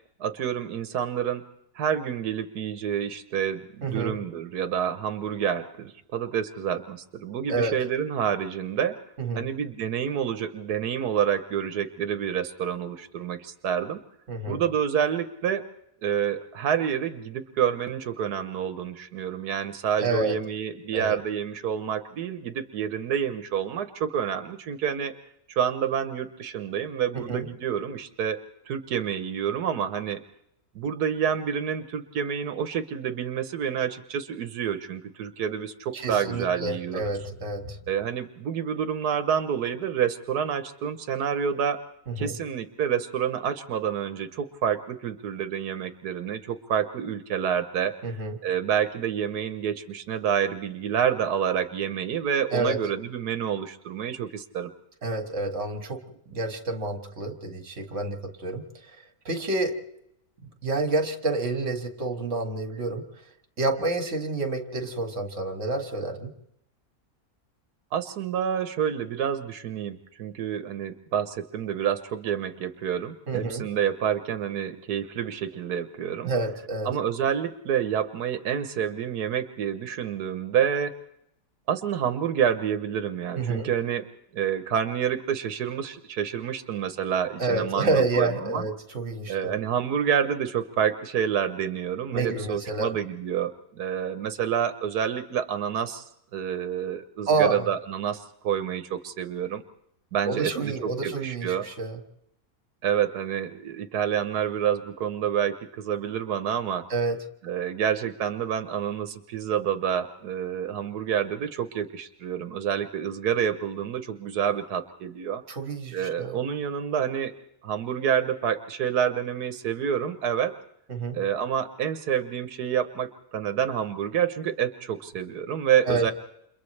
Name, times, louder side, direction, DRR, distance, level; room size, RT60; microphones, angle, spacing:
voice 1, 0.2-1.4 1.7-9.0 9.4-14.0 14.5-15.6 16.0-25.1 25.5-28.4 28.7-30.2 30.7-37.0 37.9-41.8 42.2-47.9 48.4-54.7 67.9-76.3 76.8-80.9 81.7-84.1 84.3-88.7 89.3-99.6 100.1-101.7 102.8-106.9 107.4-115.4 115.9-117.3 117.6-120.5 121.1-126.1, right 8 dB, 85° right, 9 dB, 1.5 m, -28 dB
voice 2, 3.8-4.2 7.5-7.7 9.2-9.5 14.3-14.6 20.0-20.4 20.9-21.2 27.3-27.5 35.9-37.8 42.1-42.4 48.0-48.4 52.5-52.8 55.0-56.0 56.3-58.6 59.3-59.7 60.6-63.0 63.6-66.3 73.3-73.6 76.2-76.9 83.4-83.7 87.4-89.5 92.1-92.9 97.3-97.6 100.3-102.0 106.9-107.2 115.5-116.4 120.9-121.2 125.9-126.0, right 3 dB, 50° right, 5 dB, 2.2 m, -28 dB
29.5 x 27.5 x 3.3 m, 0.77 s
omnidirectional pair, 1.6 m